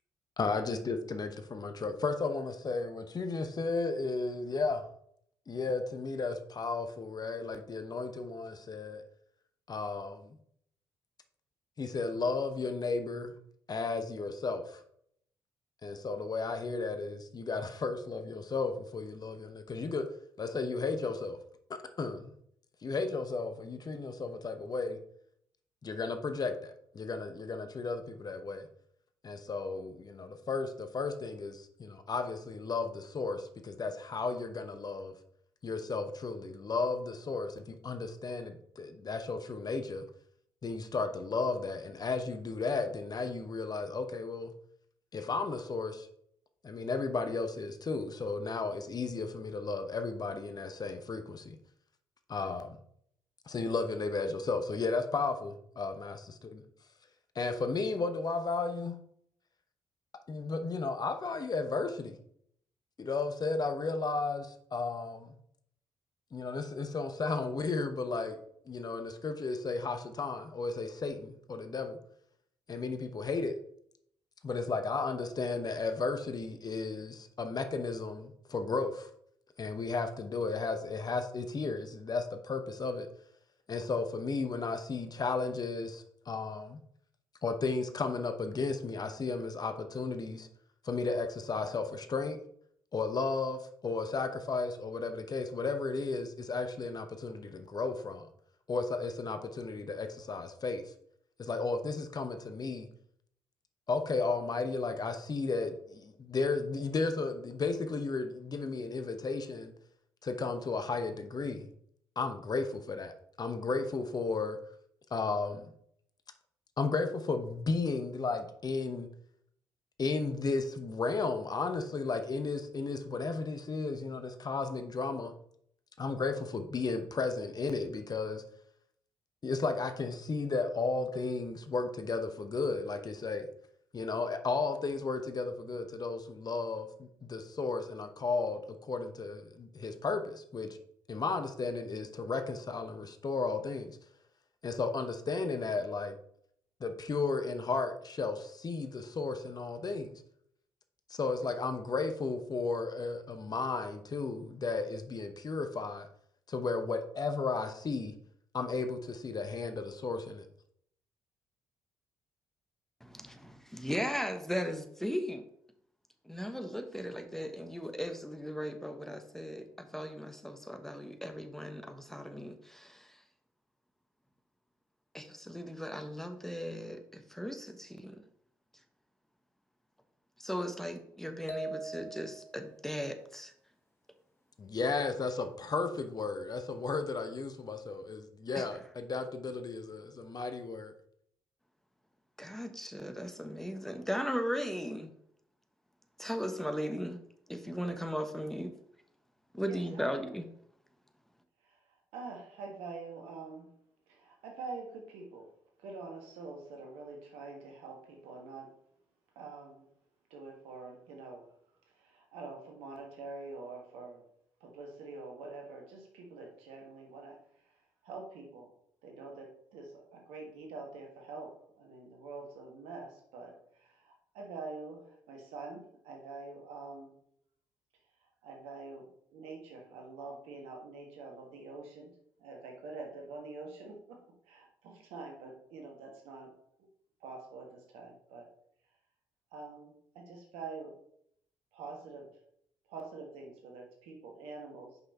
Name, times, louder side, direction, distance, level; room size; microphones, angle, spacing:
voice 1, 0.4-4.9 5.5-9.0 9.7-10.4 11.8-13.3 13.7-14.8 15.8-20.1 20.4-21.4 21.7-22.3 22.8-25.0 25.8-28.7 29.2-35.1 35.6-40.1 40.6-44.5 45.1-46.1 46.6-51.6 52.3-52.8 53.5-56.6 57.3-59.0 60.3-62.2 63.0-65.3 66.3-68.4 68.7-72.0 72.7-73.6 74.4-79.1 79.6-83.1 83.7-86.8 87.4-90.5 90.8-92.4 92.9-98.3 98.7-100.9 101.4-102.9 103.9-109.7 110.2-111.7 112.2-114.6 115.1-115.7 116.8-119.1 120.0-125.3 126.0-128.4 129.4-133.5 133.9-140.8 141.1-143.9 144.6-146.2 146.8-150.2 151.1-156.1 156.5-158.1 158.5-160.5 184.6-190.9, left 4 dB, 40° left, 0.9 m, -34 dB
voice 2, 163.0-165.4 166.2-173.2 175.1-178.2 180.4-183.5 188.5-188.6 192.4-195.1 196.2-197.2 197.5-198.7 199.5-200.5, equal, 5° left, 1.2 m, -37 dB
sound 1, 181.5-182.7, right 2 dB, 25° left, 1.5 m, -40 dB
voice 3, 199.6-200.2 201.7-201.8 202.1-203.7 204.1-205.5 205.8-208.7 209.3-209.9 210.3-211.5 212.0-214.2 214.6-217.4 218.0-218.7 219.0-227.1 228.4-232.1 232.4-236.6 237.2-238.5 239.5-241.0 241.7-242.3 242.9-245.0, right 3 dB, 75° right, 1.5 m, -46 dB
6.0 x 5.5 x 4.2 m
hypercardioid pair, 45°, 10 cm